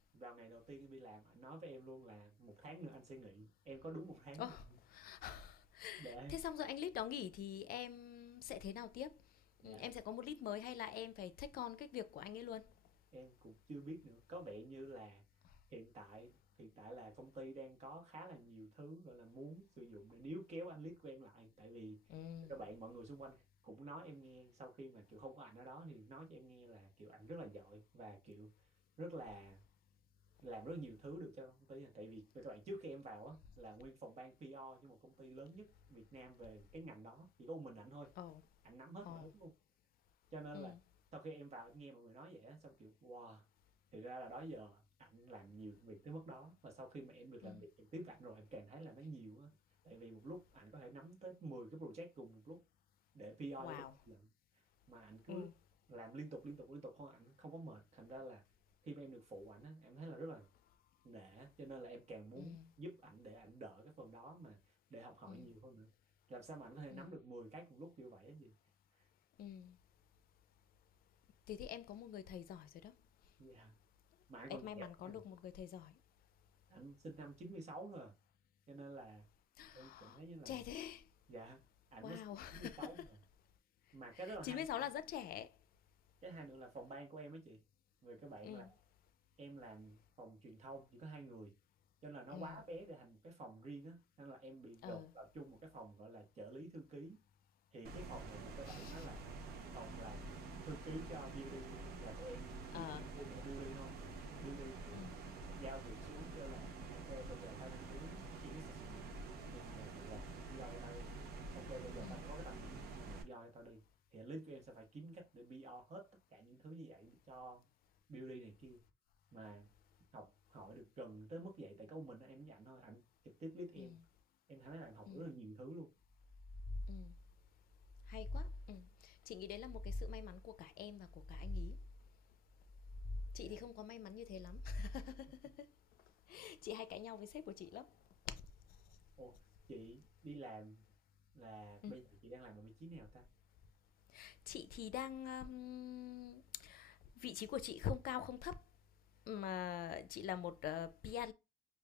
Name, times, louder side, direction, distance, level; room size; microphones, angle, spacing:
voice 1, 0.1-4.8 6.0-6.4 9.6-9.9 13.1-15.2 15.7-22.2 22.5-28.5 29.0-29.6 30.4-38.1 38.6-39.5 40.3-40.7 41.1-43.4 43.9-49.5 49.8-52.6 53.1-54.3 54.9-55.5 55.9-58.4 58.8-60.5 61.0-65.9 66.3-68.5 73.4-73.8 74.3-75.2 76.7-78.2 78.7-79.3 79.7-80.6 81.3-82.2 82.5-83.1 83.9-84.6 86.2-87.6 88.0-88.7 89.4-91.5 92.0-97.2 97.7-99.3 99.7-100.4 100.6-102.9 103.1-104.0 104.4-105.1 105.5-109.1 109.5-111.1 111.5-113.8 114.1-117.7 118.1-118.8 119.3-119.7 120.1-124.0 124.5-125.9 133.4-133.6 135.4-135.6 139.2-139.4 139.7-140.8 141.3-143.3, right 2 dB, 40° right, 1.2 m, -51 dB
voice 2, 4.4-9.2 9.6-12.7 22.1-22.5 38.2-38.4 39.1-39.3 40.5-40.8 47.4-47.6 53.6-53.9 55.3-55.5 62.4-62.7 65.3-65.5 66.9-67.1 69.4-69.8 71.5-72.9 74.5-75.9 79.6-81.1 82.0-83.1 84.4-85.5 88.4-88.7 92.3-92.6 94.8-95.1 98.7-99.1 102.7-103.1 104.9-105.2 112.0-112.2 123.8-124.0 125.1-125.2 126.9-127.2 128.1-131.8 133.3-135.7 136.3-137.9 138.3-138.4 141.8-142.0 144.1-148.6 149.3-151.3, left 10 dB, 60° left, 0.4 m, -46 dB
sound 1, 97.8-113.2, right 3 dB, 65° right, 0.7 m, -48 dB
sound 2, 126.2-127.3 127.8-128.9 129.4-130.5 131.0-132.1 132.6-133.6 134.2-135.3, left 1 dB, 10° right, 0.5 m, -45 dB
5.0 x 2.4 x 2.3 m
cardioid pair, 110°, 17 cm